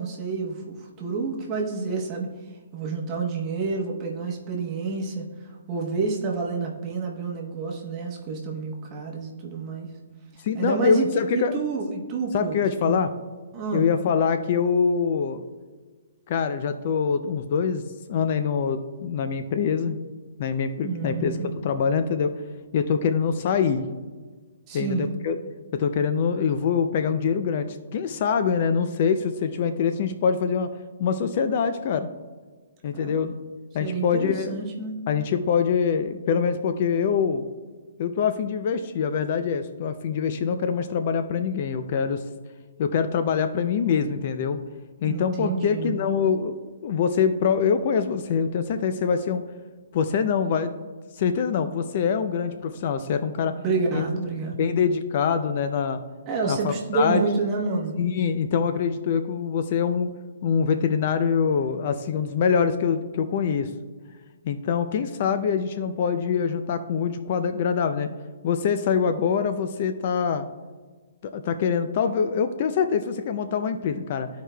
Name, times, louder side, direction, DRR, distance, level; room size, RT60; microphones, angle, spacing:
voice 1, 0.0-2.3 2.7-9.9 10.3-11.0 11.3-12.6 12.8-13.0 13.5-13.9 20.8-21.5 24.7-25.1 32.9-33.2 33.8-34.9 45.0-45.9 53.6-54.6 56.3-58.0, right 4 dB, 20° right, -1 dB, 1.0 m, -29 dB
voice 2, 10.4-11.5 12.3-13.1 13.7-15.4 16.3-20.0 20.4-21.4 21.6-22.3 22.7-23.9 24.7-25.4 25.7-30.7 31.0-32.1 32.8-33.4 33.7-34.6 35.1-37.5 38.0-42.2 42.8-44.6 45.0-46.6 46.8-49.4 49.9-50.7 51.1-53.5 53.9-54.0 54.5-56.0 56.5-57.2 58.0-60.1 60.4-63.7 64.4-68.1 68.4-70.5 71.2-74.3, left 6 dB, 40° left, 9 dB, 0.3 m, -24 dB
13.5 x 4.7 x 2.2 m, 1.3 s
hypercardioid pair, 165°, 0 cm